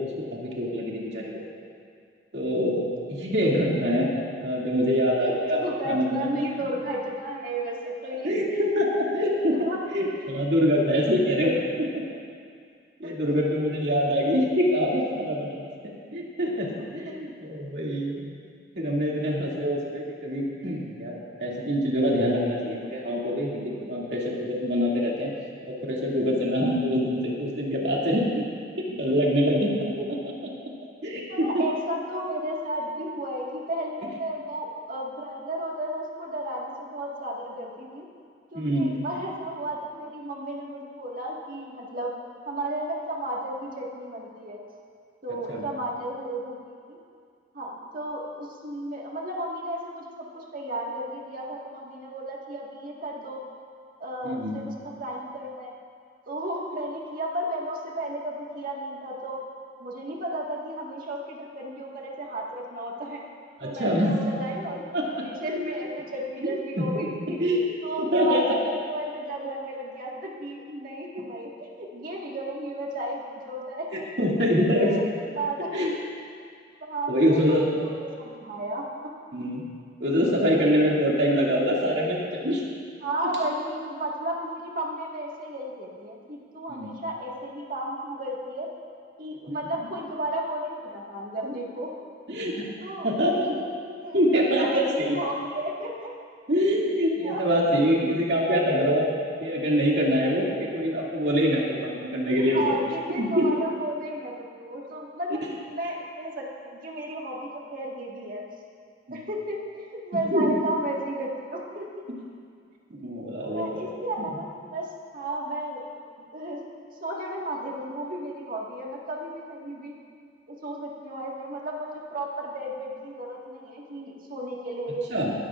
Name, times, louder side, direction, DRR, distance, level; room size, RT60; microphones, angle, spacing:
voice 1, 0.0-1.3 2.3-4.1 4.4-6.3 8.2-9.6 9.9-11.5 11.8-12.0 13.0-15.6 16.1-18.2 18.8-25.3 25.7-28.5 28.8-29.7 31.0-31.6 38.5-39.0 45.5-45.6 54.2-54.6 63.6-64.2 64.9-65.0 66.4-66.9 67.4-67.6 68.0-68.4 73.9-74.9 75.7-75.9 77.1-77.7 79.3-79.6 80.0-82.6 86.7-86.9 92.3-92.7 93.0-93.3 94.1-95.2 96.5-99.1 99.4-102.7 103.2-103.5 109.1-109.2 110.3-110.5 112.9-113.9 125.1-125.3, equal, 65° right, -4 dB, 2.4 m, -25 dB
voice 2, 5.2-8.3 9.1-9.2 9.4-10.0 10.3-10.4 10.7-10.8 13.0-13.4 17.0-17.1 30.0-30.1 31.3-38.0 38.5-42.1 42.4-44.6 45.2-47.0 47.5-53.4 54.0-55.7 56.3-59.4 59.8-63.2 63.6-64.8 65.2-74.3 74.8-75.0 75.3-76.0 76.8-79.1 81.5-81.6 83.0-88.7 89.2-91.9 92.8-94.2 94.5-96.1 97.2-97.6 102.5-105.4 105.7-108.4 109.1-112.0 113.4-114.9 115.1-115.8 116.3-116.6 117.0-119.9 120.5-125.1, right 1 dB, 50° right, -2 dB, 1.7 m, -33 dB
19.0 x 13.5 x 2.5 m, 2.2 s
head